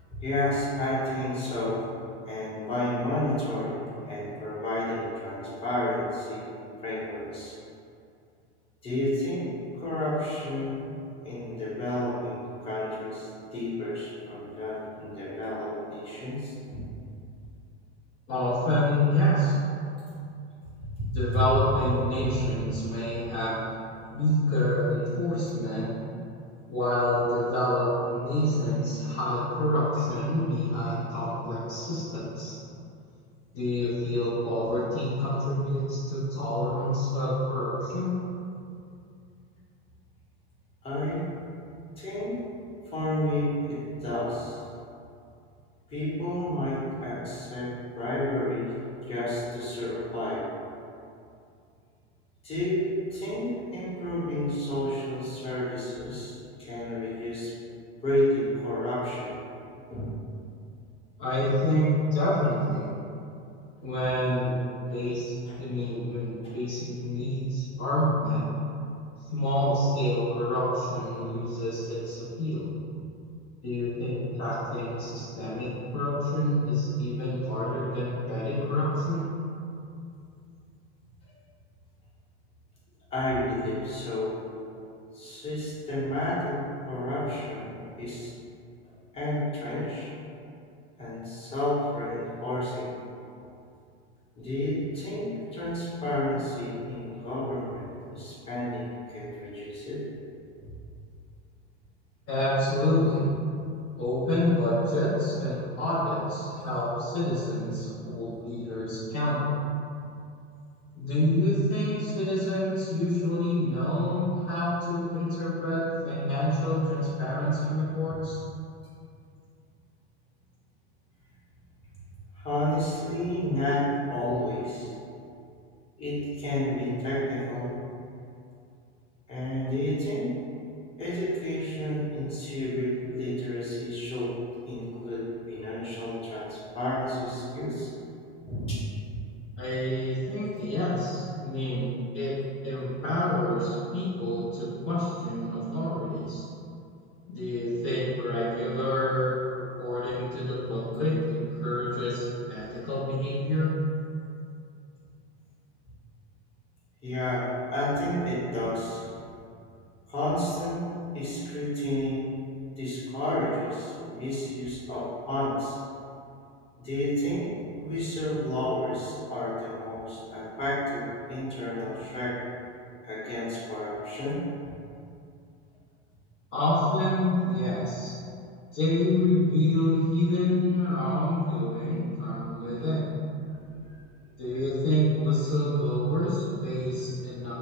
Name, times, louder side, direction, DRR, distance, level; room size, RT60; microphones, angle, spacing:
voice 1, 0.1-1.8 2.3-6.5 6.8-7.6 8.8-9.5 9.7-10.9 11.2-16.8 20.8-21.4 40.8-41.2 42.0-42.4 42.9-44.7 45.9-48.7 49.0-50.5 52.4-57.5 58.0-59.4 59.9-60.1 65.5-65.6 83.1-84.4 85.1-88.4 89.1-90.1 91.0-93.0 94.4-100.0 100.6-100.7 122.3-124.9 126.0-127.7 129.3-130.3 131.0-134.3 134.7-137.9 138.4-138.8 139.1-139.2 157.0-159.1 160.1-160.8 161.1-162.2 162.8-165.8 166.8-167.5 167.8-172.4 173.0-174.4 183.4-184.0 184.5-184.6, left 1 dB, 15° left, -9 dB, 1.0 m, -31 dB
voice 2, 18.3-19.6 21.1-23.6 24.1-25.9 26.7-32.6 33.5-38.1 61.2-62.8 63.8-64.6 64.9-68.4 69.3-72.7 73.6-79.3 102.3-103.3 104.0-109.6 111.0-118.4 139.6-141.9 142.1-142.3 142.6-146.5 147.3-153.7 176.5-178.1 178.7-183.1 184.4-187.5, left 1 dB, 40° left, -9 dB, 0.7 m, -27 dB
2.7 x 2.1 x 3.0 m, 2.5 s
hypercardioid pair, 95°, 33 cm